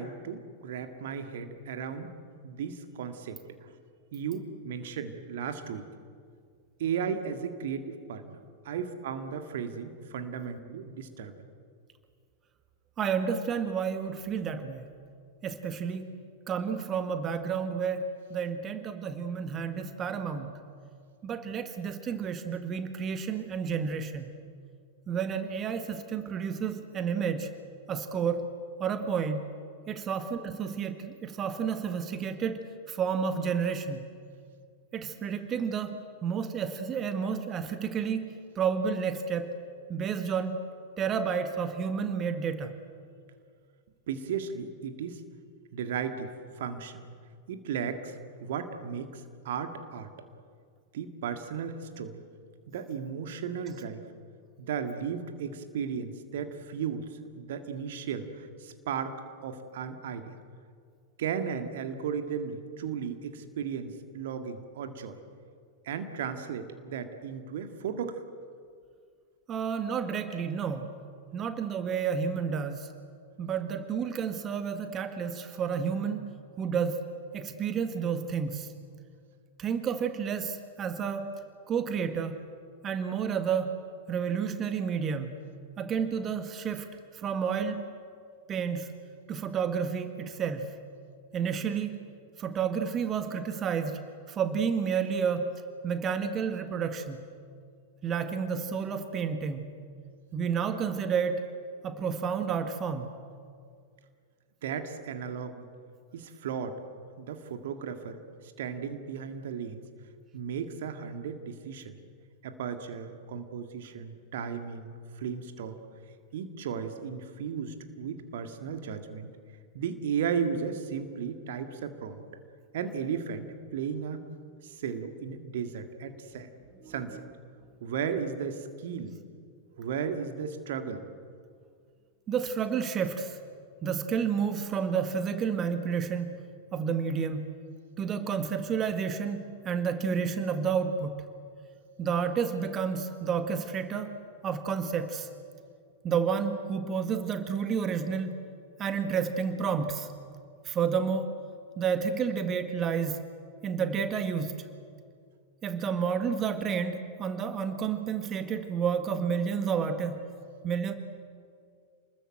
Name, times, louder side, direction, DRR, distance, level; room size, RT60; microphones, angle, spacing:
voice 1, 0.0-2.1 2.4-3.7 4.1-5.9 6.8-8.4 8.6-11.3 44.1-45.2 45.7-47.0 47.5-48.1 48.4-50.1 50.9-52.2 52.7-54.0 54.6-59.2 59.4-60.4 61.2-65.2 65.8-68.2 104.6-105.6 106.1-106.8 107.2-108.2 108.6-109.8 110.3-111.9 112.4-115.8 116.3-119.3 119.7-122.2 122.7-124.2 124.6-126.5 126.9-127.2 127.8-129.1 129.7-131.0, right 7 dB, 55° right, 7 dB, 2.0 m, -35 dB
voice 2, 13.0-14.9 15.4-16.1 16.5-20.6 21.2-24.3 25.1-27.5 27.9-28.5 28.8-29.4 29.9-34.1 34.9-39.5 39.9-40.6 41.0-42.8 69.5-70.9 71.3-72.9 73.4-77.0 77.3-78.7 79.6-81.3 81.7-82.4 82.8-85.3 85.8-87.9 88.5-88.9 89.3-90.7 91.3-92.1 92.4-94.0 94.3-95.5 95.8-97.2 98.0-99.7 100.3-101.4 101.8-103.1 126.9-127.0 132.3-133.4 133.8-136.4 136.7-137.5 138.0-141.2 142.0-144.2 144.4-145.3 146.0-148.4 148.8-150.1 150.7-151.3 151.8-153.2 153.6-154.6 155.6-160.2 160.6-160.9, right 6 dB, 25° right, 8 dB, 1.8 m, -30 dB
28.5 x 21.0 x 7.7 m, 2.1 s
figure-of-eight pair, 90°, 0 cm